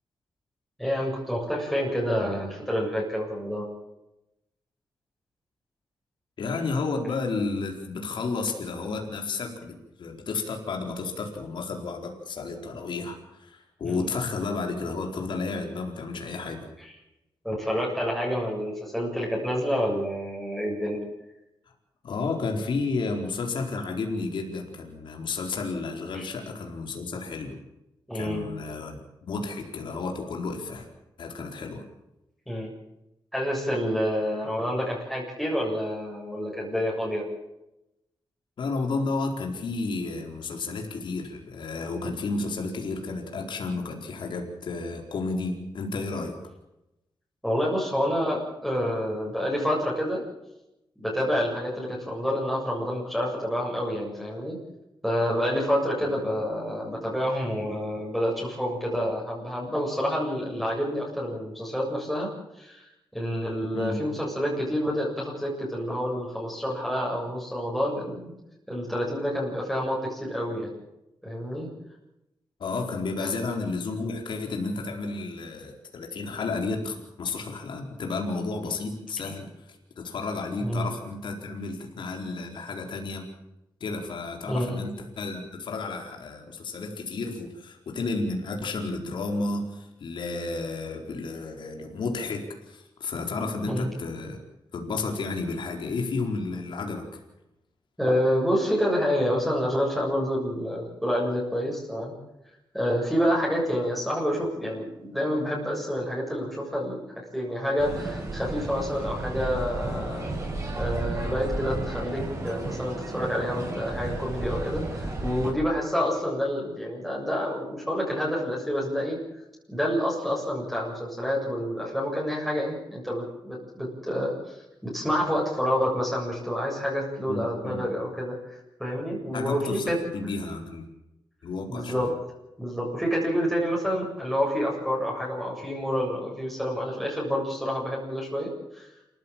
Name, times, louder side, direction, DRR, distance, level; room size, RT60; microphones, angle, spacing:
voice 1, 0.8-3.7 13.9-14.0 17.4-21.0 26.1-26.3 28.1-28.5 32.5-32.7 33.3-37.2 47.4-50.2 51.0-54.6 55.0-62.3 62.6-62.9 63.1-68.3 68.7-70.7 71.2-71.7 73.2-73.3 79.2-79.3 80.6-80.9 84.5-84.8 93.7-93.9 98.0-102.1 102.7-110.3 110.8-119.2 119.7-124.6 124.8-130.1 131.7-132.1 132.6-138.9, equal, ahead, -4 dB, 7.5 m, -28 dB
voice 2, 6.4-16.7 22.0-27.6 28.1-30.9 31.2-31.8 38.6-46.4 63.7-64.0 72.6-83.3 83.8-94.4 94.7-97.0 127.3-127.8 129.3-130.9 131.4-132.1, left 3 dB, 70° left, 2 dB, 4.4 m, -32 dB
sound 1, 107.8-115.5, right 2 dB, 35° right, 7.8 m, -33 dB
28.5 x 15.0 x 7.6 m, 0.90 s
wide cardioid pair, 100°, 8 cm